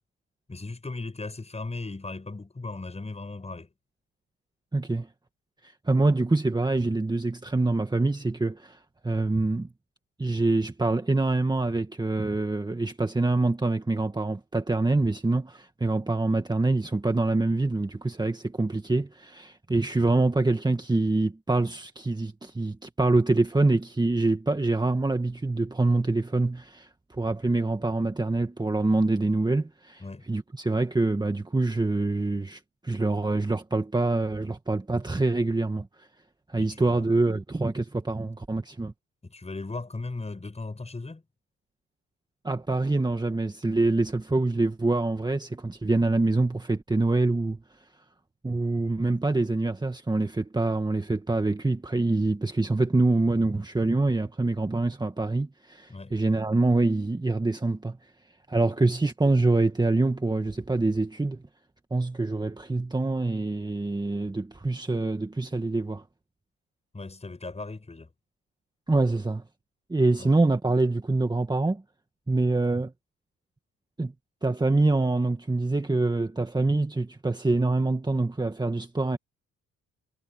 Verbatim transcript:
Mais c'est juste comme il était assez fermé et il parlait pas beaucoup, bah, on n'a jamais vraiment parlé. OK. Bah, moi, du coup, c'est pareil, j'ai les deux extrêmes dans ma famille. C'est que, hem, j'ai je parle énormément avec, heu et je passe énormément de temps avec mes grands-parents paternels, mais sinon, mes grands-parents maternels, ils sont pas dans la même ville, donc du coup, c'est vrai que c'est compliqué et je suis vraiment pas quelqu'un qui parle s qui qui qui parle au téléphone et qui j'ai pas j'ai rarement l'habitude de prendre mon téléphone pour appeler mes grands-parents maternels pour leur demander des nouvelles Ouais. et du coup, c'est vrai que, bah, du coup, je je je leur, je leur parle pas, heu, je leur parle pas très régulièrement, à Et tu histoire de, heu, trois quatre fois par an, grand maximum. et tu vas les voir quand même, heu, de temps en temps chez eux? À Paris, non, jamais. C'est les les seules fois où je les vois en vrai, c'est quand ils viennent à la maison pour fêter Noël ou ou même pas des anniversaires parce qu'on les fête pas on les fête pas avec eux. Ils pré ils parce qu'ils sont en fait, nous, moi, donc je suis à Lyon et après mes grands-parents, ils sont à Paris Ouais. et généralement, ouais, ils ils redescendent pas. Alors que si je pense j'aurais été à Lyon pour, heu, je sais pas, des études, je pense que j'aurais pris le temps et de plus, heu, de plus aller les voir. Ouais, si tu avais été à Paris, tu veux dire? Ouais, c'est ça. Et Ouais. sinon, on a parlé du coup de nos grands-parents, mais heu, ta famille en donc tu me disais que ta famille, tu tu passais énormément de temps donc ouais, à faire du sport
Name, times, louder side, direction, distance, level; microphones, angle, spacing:
voice 1, 0.5-3.7 30.0-30.3 36.6-37.0 39.2-41.2 55.9-56.1 58.8-58.9 66.9-68.1 70.2-70.3, left 3 dB, 20° left, 7.3 m, -37 dB
voice 2, 4.7-5.1 5.6-9.7 10.2-30.0 30.3-36.1 36.5-38.9 42.4-47.6 48.4-58.0 58.5-61.4 61.9-66.0 68.9-69.4 69.9-71.8 72.3-72.9 74.0-74.1 74.4-79.2, right 2 dB, 15° right, 1.7 m, -25 dB
cardioid pair, 90°, 30 cm